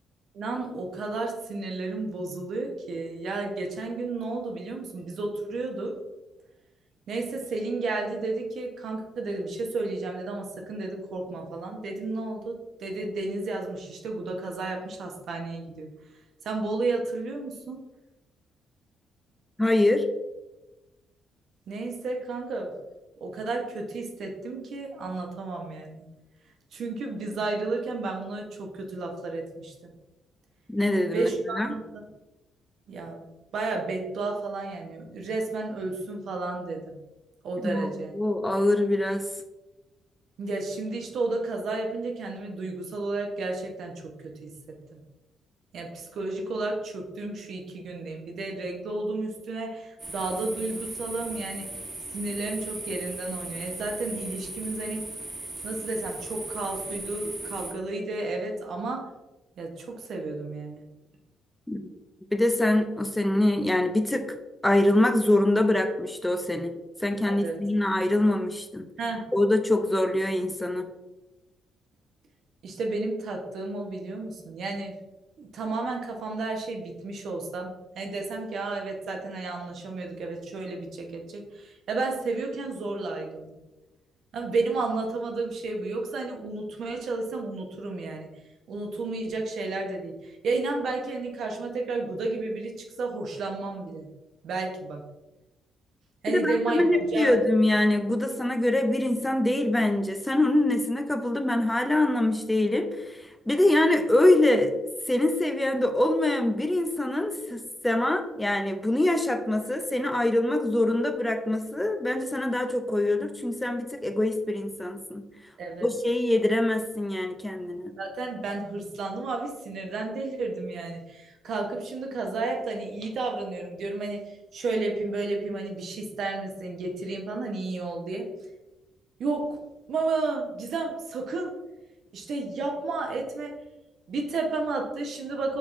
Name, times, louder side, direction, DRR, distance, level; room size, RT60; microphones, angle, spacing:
voice 1, 0.3-6.0 7.1-15.9 16.4-17.8 21.7-22.7 23.2-26.0 26.7-29.9 31.1-32.1 32.9-33.2 33.5-36.9 37.4-38.1 40.4-44.5 44.9-45.0 45.7-51.7 52.1-55.0 55.6-59.1 59.6-60.8 67.3-67.6 69.0-69.3 72.6-74.9 75.4-83.5 84.3-88.3 88.7-94.1 94.4-95.0 96.2-97.4 115.6-115.9 118.0-124.2 124.5-128.3 129.2-129.6 129.9-131.5 132.1-133.5 134.1-135.6, right 3 dB, 65° right, 2 dB, 0.9 m, -32 dB
voice 2, 19.6-20.1 30.7-31.3 31.6-31.8 37.6-39.3 61.7-61.8 62.3-64.4 64.6-66.7 67.0-68.9 69.3-70.9 96.3-104.7 105.1-115.3 115.8-117.9, left 1 dB, 10° left, 7 dB, 0.4 m, -24 dB
sound 1, 50.0-57.7, right 2 dB, 40° right, 1.0 m, -38 dB
5.2 x 3.5 x 2.5 m, 1.0 s
cardioid pair, 90°, 0 cm